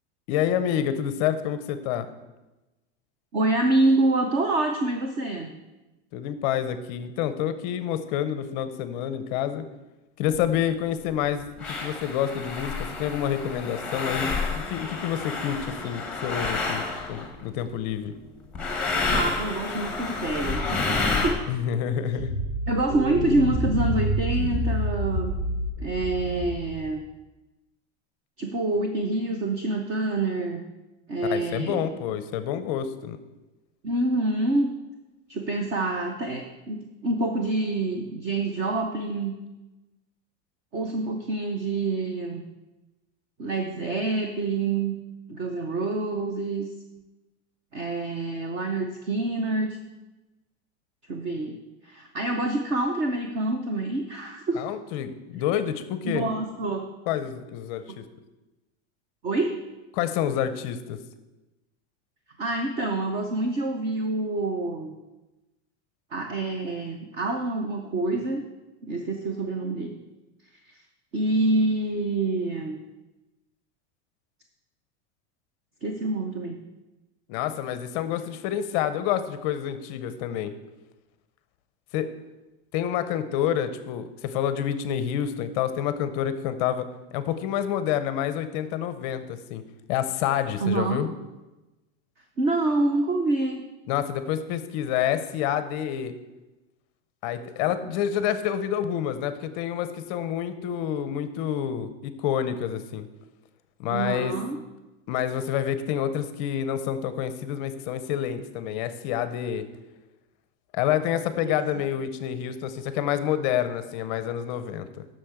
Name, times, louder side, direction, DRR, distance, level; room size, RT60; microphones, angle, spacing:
voice 1, 0.3-2.1 6.1-9.7 10.2-18.1 21.5-22.4 31.2-33.2 54.6-56.3 57.1-58.0 59.9-61.0 77.3-80.6 81.9-82.1 82.7-86.8 87.1-89.6 89.9-91.1 93.9-96.1 97.2-103.1 103.8-104.3 105.1-109.7 110.7-115.0, left 10 dB, 35° left, 11 dB, 0.6 m, -28 dB
voice 2, 3.3-5.5 19.1-20.9 21.2-21.4 22.7-25.4 25.8-27.0 28.4-30.6 31.1-31.9 33.8-34.7 35.3-39.3 40.7-42.4 43.4-45.0 45.3-46.7 47.7-49.8 51.1-51.6 51.8-54.6 56.0-56.8 59.2-59.6 62.4-64.9 66.1-68.5 68.8-69.9 70.7-70.8 71.1-72.8 75.8-76.6 90.6-91.0 92.4-93.6 103.9-104.6 111.4-111.6, right 2 dB, 20° right, 5 dB, 0.4 m, -26 dB
sound 1, 10.3-10.4 11.1-11.2 11.6-17.4 18.5-21.3, left 3 dB, 5° left, 1.3 m, -29 dB
sound 2, 22.2-26.8, right 1 dB, 60° right, 3.3 m, -27 dB
8.3 x 6.4 x 7.8 m, 1.1 s
supercardioid pair, 180°, 35 cm